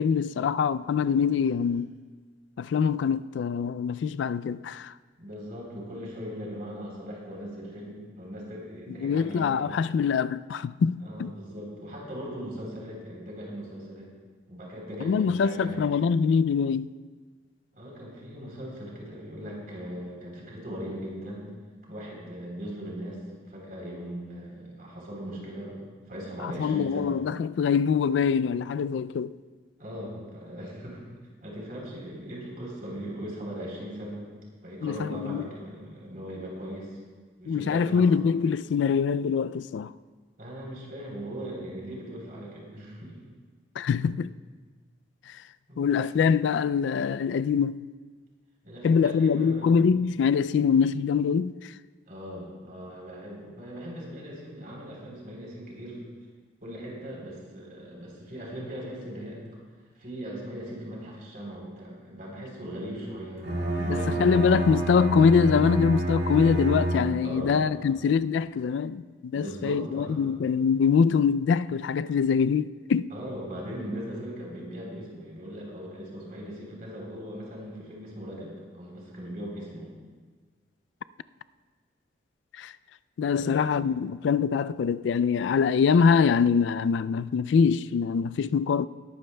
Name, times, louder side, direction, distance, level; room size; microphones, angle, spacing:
voice 1, 0.0-1.9 2.6-4.9 9.0-11.3 15.0-16.9 26.4-29.3 34.8-35.4 37.5-39.9 43.8-44.3 45.8-47.8 48.8-51.7 63.9-73.1 82.6-82.7 83.2-88.9, left 6 dB, 80° left, 0.3 m, -24 dB
voice 2, 5.2-9.8 11.0-14.1 14.5-15.8 17.7-21.5 21.9-25.8 26.1-27.1 29.8-31.0 31.4-34.3 34.6-36.9 37.4-38.1 40.4-43.2 45.7-45.9 48.6-49.8 52.0-56.0 56.6-59.4 60.0-64.4 67.2-68.0 69.3-70.3 73.1-79.9 83.3-83.9, equal, 50° right, 3.5 m, -39 dB
Bowed string instrument, 63.4-67.5, right 1 dB, 70° right, 3.3 m, -28 dB
19.0 x 12.5 x 2.2 m
head